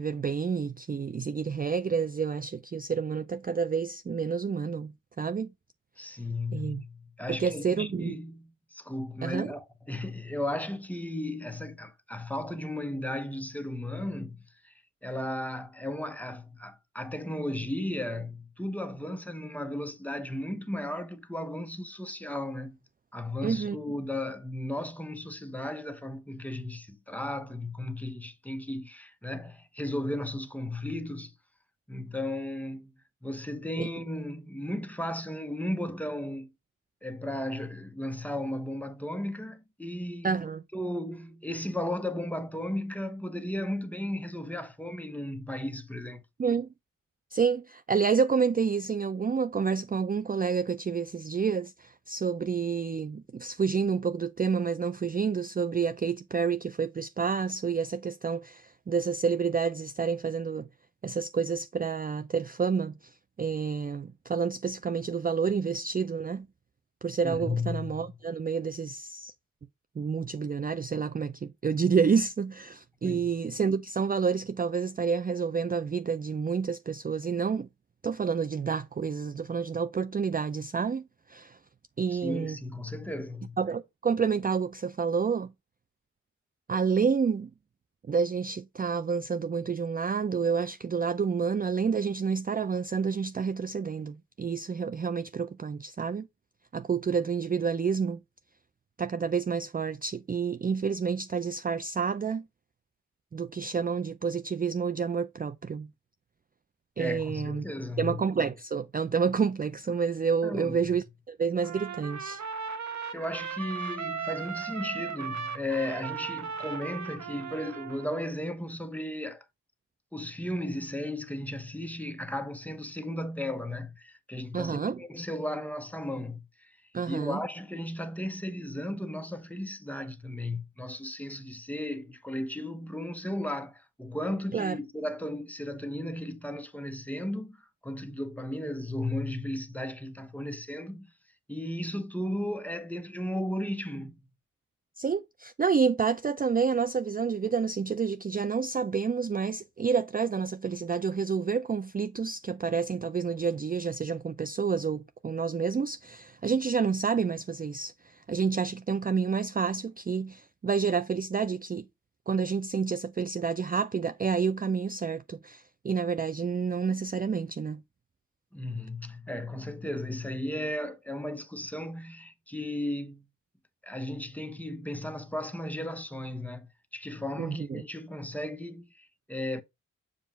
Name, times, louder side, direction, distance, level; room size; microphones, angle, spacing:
voice 1, 0.0-5.5 6.5-6.8 7.3-8.2 9.2-9.5 23.4-23.8 33.8-33.9 40.2-40.6 46.4-46.7 47.3-60.7 61.0-66.5 67.0-69.3 70.0-77.7 78.0-81.6 82.0-82.6 83.6-85.5 86.7-87.5 88.1-96.3 96.7-98.2 99.0-102.5 103.3-105.9 107.0-107.6 108.0-112.4 124.5-125.0 126.9-127.4 134.5-134.8 145.0-161.9 162.3-167.8 177.4-177.8, right 6 dB, 30° right, 0.4 m, -29 dB
voice 2, 6.0-14.7 15.0-22.8 23.1-31.3 31.9-32.9 33.2-36.5 37.0-40.5 40.7-46.2 67.2-68.1 73.0-73.3 82.1-83.6 107.0-108.2 110.4-110.8 113.1-119.4 120.1-126.5 127.1-137.6 137.8-141.1 141.5-144.2 168.5-173.3 173.8-179.6, left 1 dB, 5° left, 0.9 m, -35 dB
Trumpet, 111.6-118.2, right 6 dB, 60° right, 0.9 m, -37 dB
7.2 x 2.5 x 5.6 m
wide cardioid pair, 70°, 31 cm